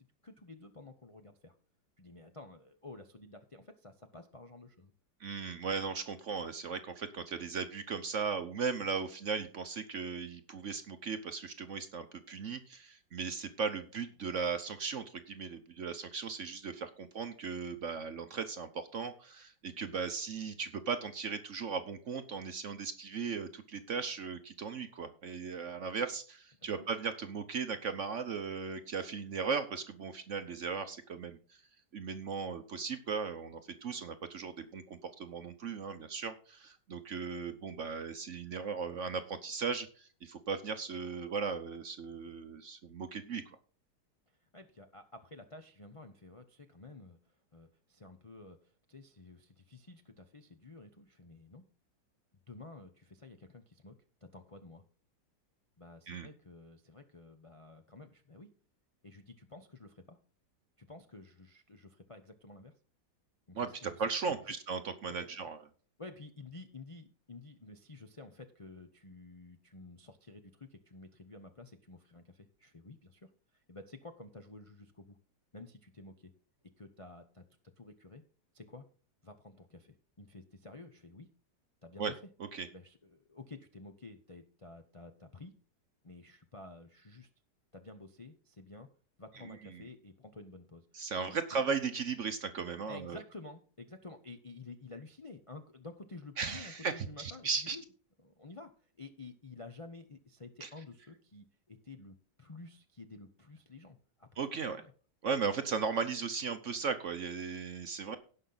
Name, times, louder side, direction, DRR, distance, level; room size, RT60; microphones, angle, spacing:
voice 1, 0.2-1.6 2.0-4.9 26.6-26.9 44.3-51.7 52.5-53.9 54.2-54.8 55.8-58.5 59.0-60.2 60.8-62.8 63.5-64.4 65.2-65.3 66.0-75.2 75.5-76.3 76.8-77.4 77.8-78.2 78.5-78.9 79.2-81.3 81.8-82.1 82.7-85.5 86.0-87.3 87.7-88.9 89.2-90.9 91.2-91.6 92.9-97.8 98.2-104.4 104.8-104.9, left 3 dB, 45° left, 5 dB, 0.4 m, -51 dB
voice 2, 5.2-31.6 31.9-43.6 56.1-56.3 63.5-65.6 82.0-82.1 82.5-82.7 89.4-89.9 90.9-93.2 96.4-97.8 100.6-100.7 104.4-104.8 105.2-108.2, right 5 dB, 55° right, 10 dB, 0.9 m, -37 dB
17.0 x 5.8 x 3.9 m, 0.41 s
omnidirectional pair, 2.0 m